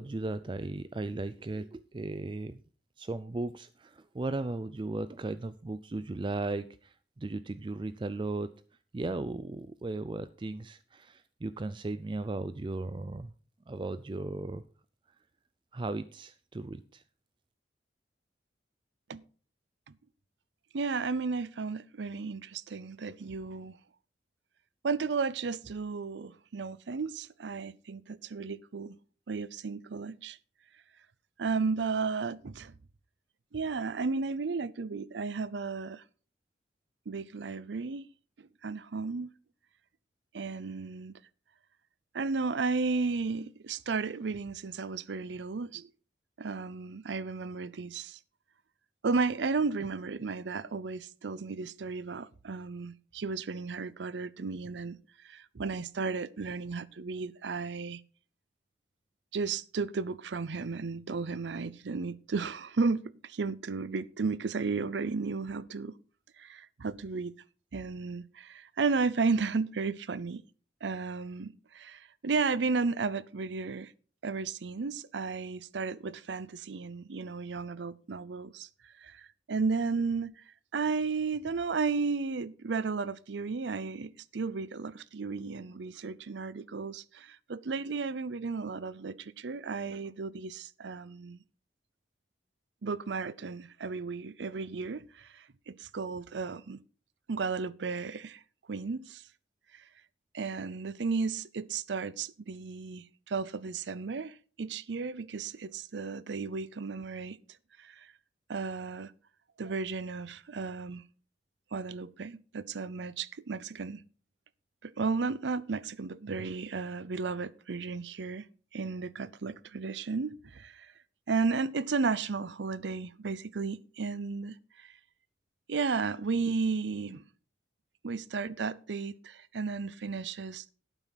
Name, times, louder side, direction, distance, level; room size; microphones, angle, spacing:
voice 1, 0.0-2.6 3.0-8.5 8.9-13.3 13.7-14.6 15.7-17.0, right 2 dB, 25° right, 0.4 m, -36 dB
voice 2, 20.7-23.8 24.8-29.0 29.3-30.4 31.4-32.7 33.5-36.0 37.1-38.1 38.4-39.3 40.3-41.1 42.1-45.9 46.4-48.2 49.0-55.0 55.2-58.0 59.3-66.0 66.4-67.3 67.7-70.4 70.8-73.9 74.2-78.7 79.0-80.3 80.7-91.4 92.8-96.8 97.3-98.4 98.7-99.2 99.7-99.8 100.3-107.4 107.8-108.1 108.5-109.1 109.6-111.0 111.7-114.0 114.8-118.5 118.7-120.9 121.3-125.0 125.7-127.2 128.0-130.7, right 4 dB, 85° right, 0.6 m, -34 dB
12.0 x 9.0 x 4.0 m
head